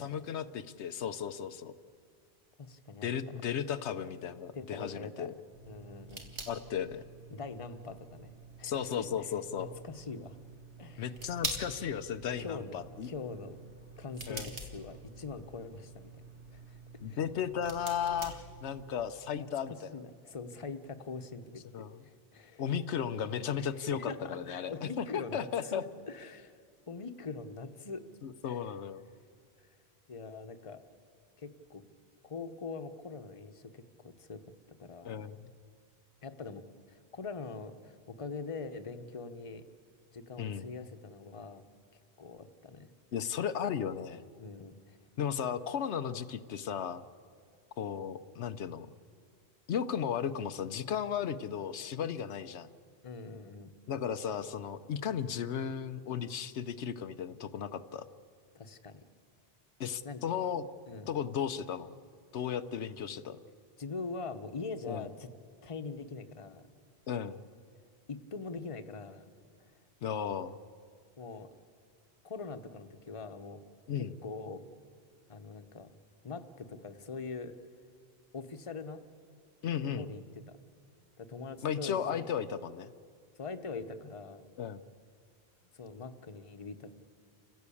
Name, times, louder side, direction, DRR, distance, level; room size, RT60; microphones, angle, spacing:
voice 1, 0.0-1.7 3.0-5.3 6.5-7.0 8.6-9.7 11.0-13.1 14.3-14.5 17.0-19.9 21.7-22.0 22.6-25.8 28.2-29.0 35.0-35.4 40.4-40.7 43.1-44.2 45.2-47.0 47.8-48.9 49.7-52.7 53.9-58.1 59.8-60.7 61.1-61.9 62.3-63.4 64.8-65.1 67.1-67.4 70.0-70.5 73.9-74.1 79.6-80.1 81.6-82.9 84.6-84.8, left 8 dB, 90° left, 11 dB, 1.0 m, -35 dB
voice 2, 2.6-3.4 4.5-5.3 5.7-6.3 7.3-9.3 9.6-10.4 10.8-11.2 12.4-13.6 14.0-16.1 16.5-16.8 17.1-17.2 19.4-22.6 23.6-26.6 26.9-28.0 28.4-28.7 29.6-29.7 30.1-30.8 31.4-31.8 32.2-34.4 34.8-35.3 36.2-39.6 40.1-41.6 42.2-42.9 44.4-45.0 53.0-53.7 58.5-59.0 60.0-60.2 60.9-61.1 63.8-65.3 65.6-66.6 68.1-69.2 71.2-71.5 72.2-73.6 74.0-74.6 75.3-75.9 76.2-77.6 78.3-79.0 80.0-80.2 81.2-82.3 83.4-84.4 85.7-87.0, left 4 dB, 30° left, 8 dB, 0.9 m, -43 dB
sound 1, 5.5-19.1, right 3 dB, 90° right, 2.5 m, -46 dB
28.5 x 15.5 x 8.5 m, 2.2 s
omnidirectional pair, 1.1 m